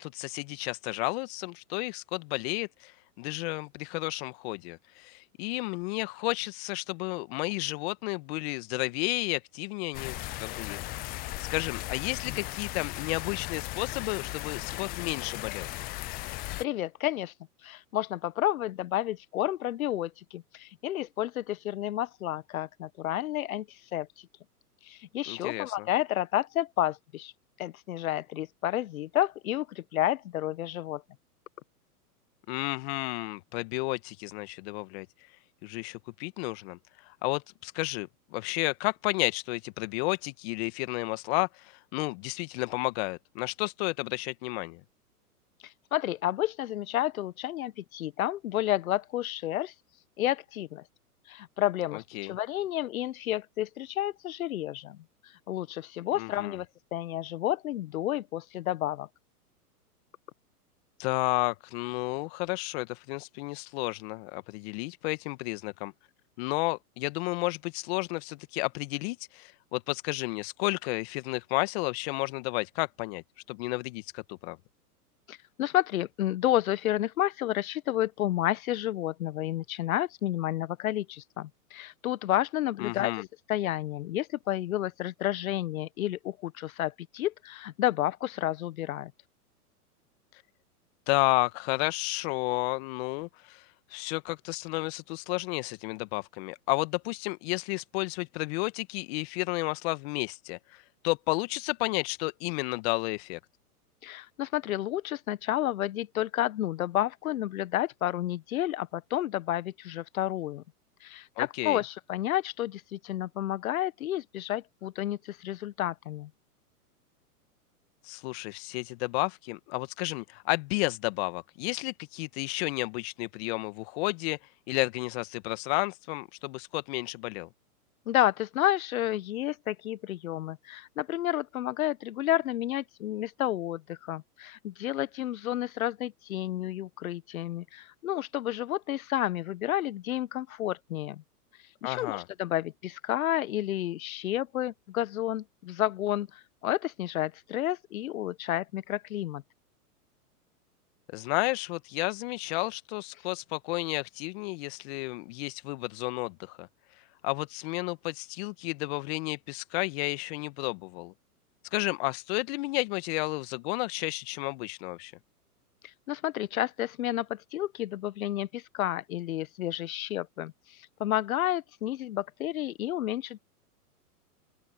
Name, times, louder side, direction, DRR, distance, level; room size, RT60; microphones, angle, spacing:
voice 1, 0.0-11.1 11.5-15.7 25.3-25.9 32.5-35.1 35.6-44.8 51.9-52.3 56.1-56.6 61.0-65.9 66.4-74.6 82.8-83.3 91.1-93.6 93.9-103.4 111.4-111.8 118.0-124.4 124.7-127.5 141.8-142.2 151.1-156.7 157.2-161.1 161.7-165.1, left 26 dB, 40° left, 1.6 m, -32 dB
sound 1, 9.9-16.6, left 20 dB, 20° left, 0.6 m, -37 dB
voice 2, 16.6-17.3 17.6-24.1 24.8-27.3 27.6-31.0 45.6-49.7 50.2-50.8 51.3-55.0 55.5-56.7 56.9-59.1 75.3-83.1 83.5-89.1 104.0-110.6 111.0-116.3 128.1-141.2 141.8-149.4 166.1-173.4, left 13 dB, 60° left, 1.5 m, -31 dB
open air
hypercardioid pair, 120°, 47 cm